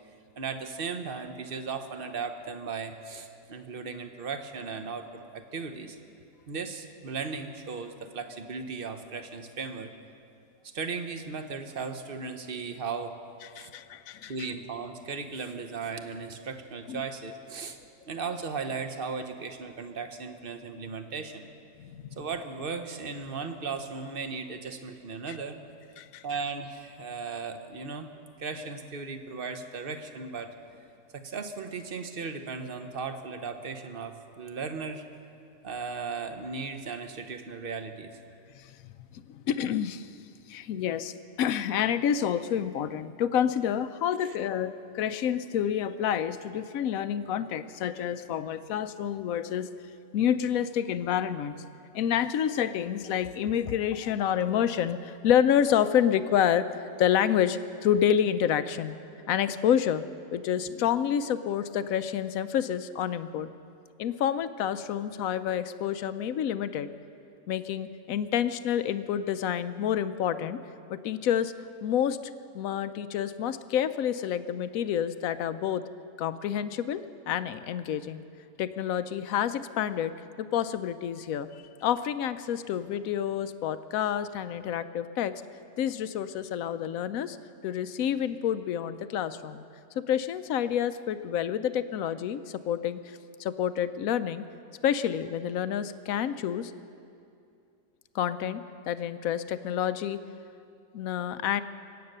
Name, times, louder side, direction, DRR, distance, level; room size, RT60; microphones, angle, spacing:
voice 1, 0.4-6.0 6.5-9.9 10.7-13.2 13.6-13.7 14.3-17.8 18.1-21.5 22.2-25.6 26.2-28.1 28.4-30.5 31.1-35.0 35.6-38.1, right 5 dB, 40° right, 8 dB, 0.9 m, -36 dB
voice 2, 13.6-14.5 16.9-17.0 21.8-22.2 26.0-26.2 38.6-40.1 40.5-49.7 50.1-51.6 51.9-58.9 59.3-60.0 60.3-63.5 64.0-66.9 67.5-70.6 70.9-71.5 71.8-72.2 72.5-75.9 76.2-78.2 78.6-80.1 80.4-85.3 85.8-87.4 87.6-89.6 90.0-94.4 94.8-96.7 98.1-100.2 100.9-101.6, left 9 dB, 70° left, 12 dB, 0.9 m, -28 dB
24.0 x 8.9 x 6.7 m, 2.5 s
omnidirectional pair, 1.7 m